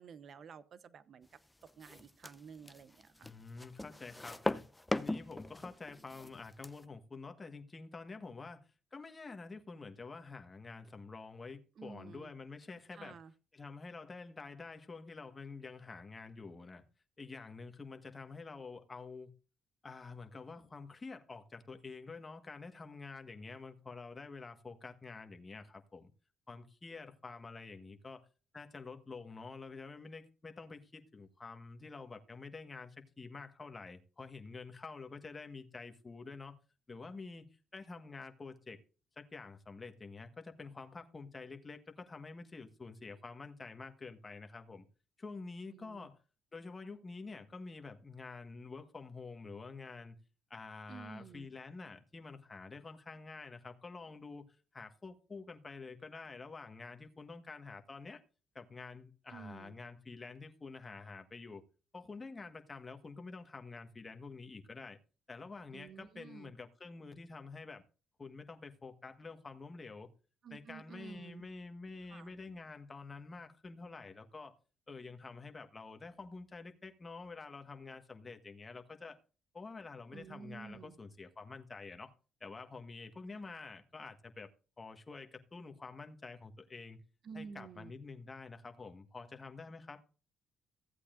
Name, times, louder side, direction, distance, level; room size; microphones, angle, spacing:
voice 1, 0.0-3.3 11.8-12.3 12.9-13.3 45.7-46.1 50.9-51.5 59.3-59.8 65.7-66.5 70.4-71.5 72.1-72.3 80.1-81.0 87.2-87.9, right 6 dB, 60° right, 0.8 m, -51 dB
sound 1, 1.6-6.8, left 1 dB, 10° left, 0.6 m, -39 dB
voice 2, 3.2-4.6 4.9-8.6 8.9-13.2 13.5-16.8 17.2-19.3 19.8-26.1 26.5-28.3 28.5-36.5 36.9-37.5 37.7-38.8 39.2-44.9 45.2-46.2 46.5-50.1 50.5-54.4 54.7-58.2 58.5-61.6 61.9-65.0 65.3-67.8 68.2-70.1 70.5-74.6 74.9-79.2 79.5-82.1 82.4-84.5 84.8-87.0 87.3-90.0, left 4 dB, 30° left, 1.4 m, -48 dB
15.5 x 8.4 x 2.5 m
supercardioid pair, 70°, 0 cm